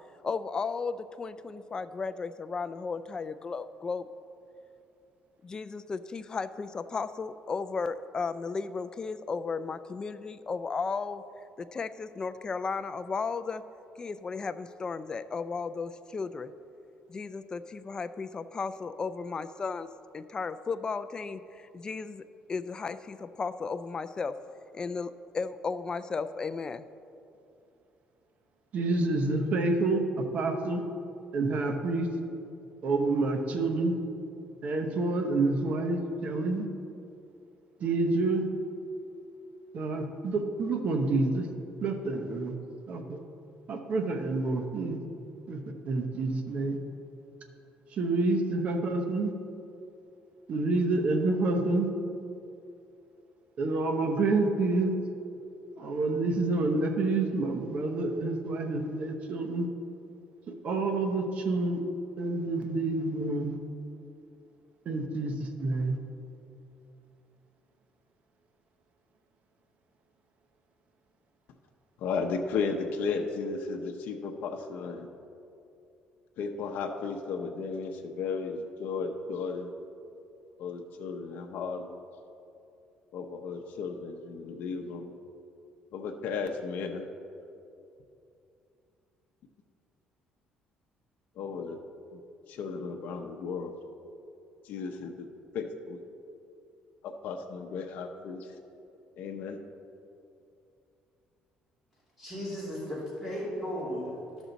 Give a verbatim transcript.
Over all the twenty twenty-five graduates around the whole entire glo globe, Jesus, the chief high priest apostle, over um, the lead room kids, over my community, over all the Texas, North Carolina, of all the kids where they having storms at, of all those children. Jesus, the chief high priest apostle, over my son's entire football team. Jesus is the high chief apostle over myself and the over myself. Amen. Jesus is the faithful apostle and high priest over my children, Antoine and his wife, Kelly, Deidre. God, look, look on Jesus. Bless that girl. I pray her and Lord, please. In Jesus' name. Cherise and her husband, Louisa and her husband, and all my grandkids, all my nieces and my nephews, my brother and his wife and their children, to all the children in the lead room, in Jesus' name. I decree and declare Jesus is the chief apostle and faithful high priest over Damien, Shavarius, George, Jordan, all the children in Harlem, over her children in the lead room, over Cashmere, over the children around the world. Jesus is the faithful apostle and great high priest. Amen. Jesus is the faithful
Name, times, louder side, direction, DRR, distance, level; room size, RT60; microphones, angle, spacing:
voice 1, 0.2-4.1 5.4-11.2 11.6-13.6 14.0-16.5 17.1-19.9 20.1-22.2 22.5-24.4 24.7-26.9, left 4 dB, 25° left, 12 dB, 0.3 m, -34 dB
voice 2, 28.7-30.8 31.3-32.1 32.8-33.9 34.6-36.7 37.8-38.5 39.7-41.5 41.8-42.5 42.9-43.2 43.7-45.0 45.5-46.8 47.9-49.3 50.5-51.9 53.6-54.9 55.8-59.7 60.6-61.8 62.2-63.6 64.9-66.0, right 3 dB, 50° right, 4 dB, 0.9 m, -28 dB
voice 3, 72.0-75.1 76.4-79.7 80.6-82.0 83.1-85.1 85.9-87.1 91.4-91.8 92.1-92.2 92.5-93.7 94.6-95.3 95.5-96.0 97.0-98.6 99.2-99.6, left 5 dB, 70° left, 3 dB, 0.7 m, -34 dB
voice 4, 102.2-104.2, equal, 10° right, -8 dB, 2.4 m, -35 dB
12.5 x 6.2 x 4.0 m, 2.7 s
cardioid pair, 130°, 3 cm